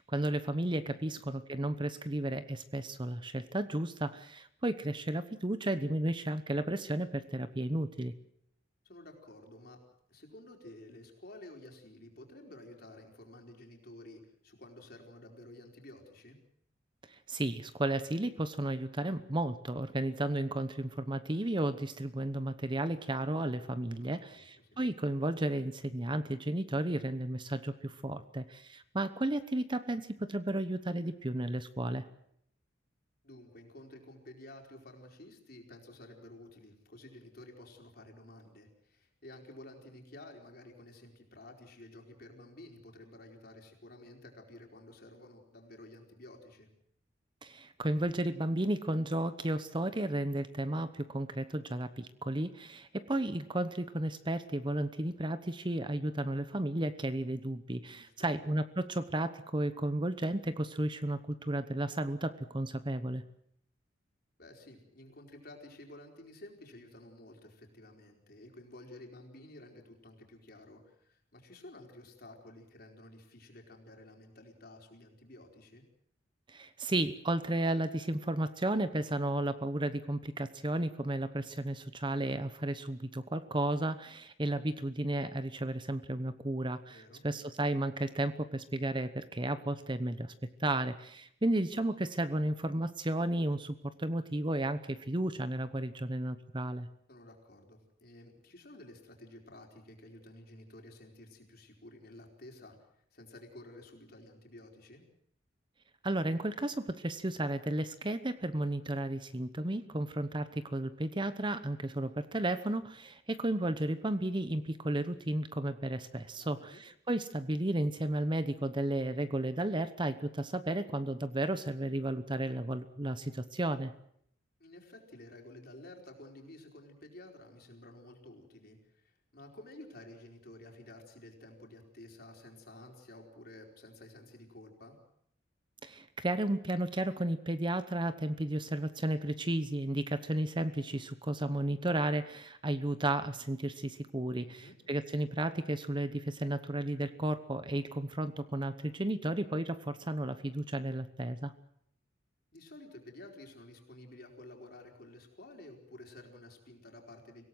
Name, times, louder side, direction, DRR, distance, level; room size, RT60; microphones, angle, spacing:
voice 1, 0.0-8.1 17.1-32.0 47.4-63.2 76.5-90.3 90.6-96.9 106.0-123.9 135.8-151.5, right 1 dB, 25° right, 12 dB, 1.0 m, -33 dB
voice 2, 0.9-1.2 8.8-9.8 10.1-16.4 24.0-24.8 33.2-46.7 57.9-58.3 64.4-75.8 86.9-87.2 97.1-102.8 103.1-105.0 116.3-116.8 124.6-135.0 144.4-144.7 152.5-157.5, left 1 dB, 55° left, 2 dB, 4.6 m, -52 dB
25.0 x 17.5 x 7.8 m, 0.69 s
head